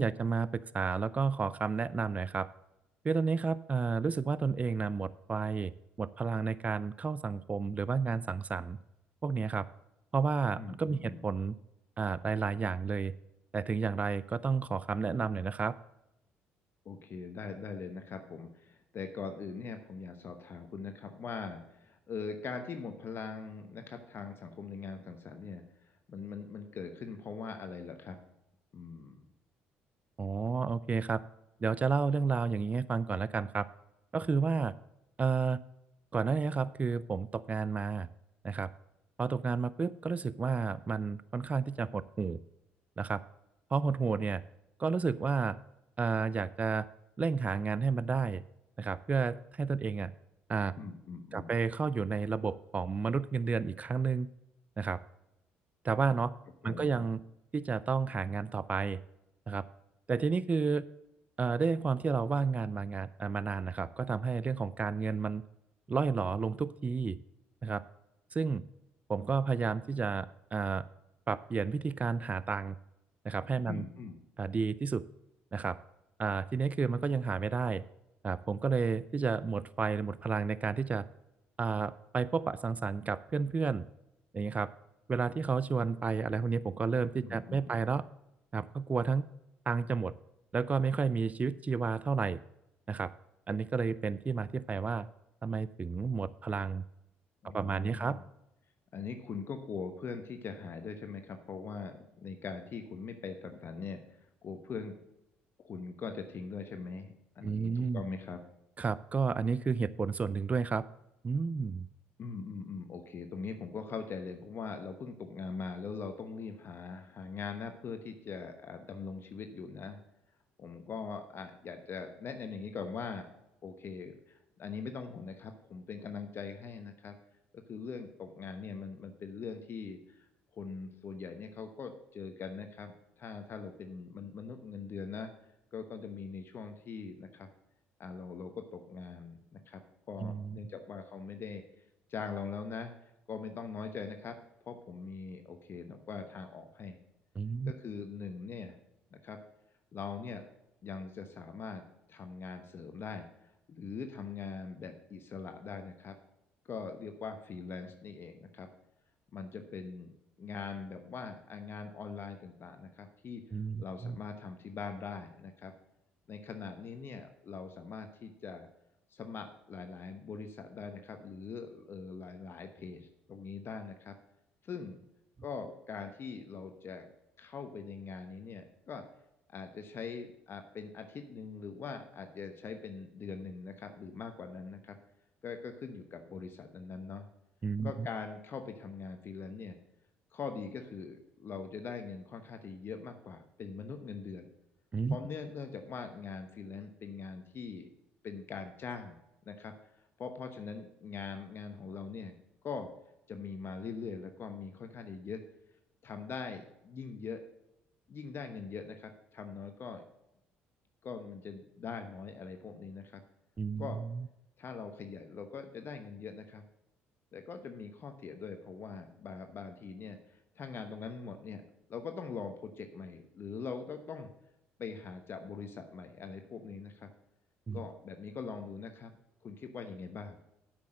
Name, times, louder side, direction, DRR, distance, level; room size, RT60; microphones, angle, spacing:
voice 1, 0.0-2.5 3.0-5.7 6.0-8.8 9.2-9.7 10.1-11.5 12.0-13.1 13.5-15.8 30.2-31.2 31.6-33.7 34.1-34.7 35.2-35.6 36.1-38.1 38.4-38.7 39.2-42.4 43.0-43.2 43.7-44.4 44.8-45.6 46.0-46.9 47.2-48.4 48.8-50.1 50.5-50.7 51.3-54.3 54.8-55.0 55.8-56.3 56.6-57.2 57.5-59.0 59.5-59.6 60.1-60.9 61.4-65.4 65.9-67.2 67.6-67.8 68.3-68.6 69.1-70.8 71.3-72.7 73.2-73.8 74.4-75.0 75.5-75.8 76.2-77.8 78.2-81.0 81.6-83.8 84.3-84.7 85.1-88.0 88.5-89.2 89.7-90.1 90.5-92.4 92.9-93.1 93.5-95.1 95.4-96.8 97.5-98.2 107.4-108.0 108.8-110.8 111.2-111.9 140.2-140.6 147.4-147.7 163.5-164.2 187.6-188.1 194.9-195.2 213.6-213.9 214.1-214.3 227.7-227.8, right 5 dB, 30° right, 18 dB, 0.4 m, -31 dB
voice 2, 10.6-11.3 16.8-25.6 26.1-28.2 28.7-29.2 50.8-51.6 56.6-57.1 73.7-74.2 87.2-87.8 97.4-98.2 98.9-104.9 105.6-108.4 112.2-120.0 120.6-123.3 123.6-127.2 127.5-130.3 130.5-135.3 135.7-137.5 138.0-139.8 140.1-141.6 142.1-147.0 147.7-148.8 149.1-149.4 149.9-150.4 150.8-153.3 153.7-156.1 156.7-158.7 159.3-165.7 166.3-168.7 169.1-174.1 174.6-175.0 175.4-177.1 177.4-179.0 179.5-185.0 185.4-187.3 187.8-189.8 190.3-194.5 195.1-197.9 198.2-199.2 199.5-199.7 200.2-202.3 202.6-202.9 203.3-205.4 206.0-207.4 208.1-210.0 211.0-213.2 213.8-214.0 214.6-216.6 217.3-221.6 221.9-224.3 224.8-227.1 227.7-229.2 229.4-230.4, left 5 dB, 50° left, 7 dB, 1.0 m, -42 dB
8.4 x 6.2 x 6.3 m, 0.89 s
supercardioid pair, 65°, 5 cm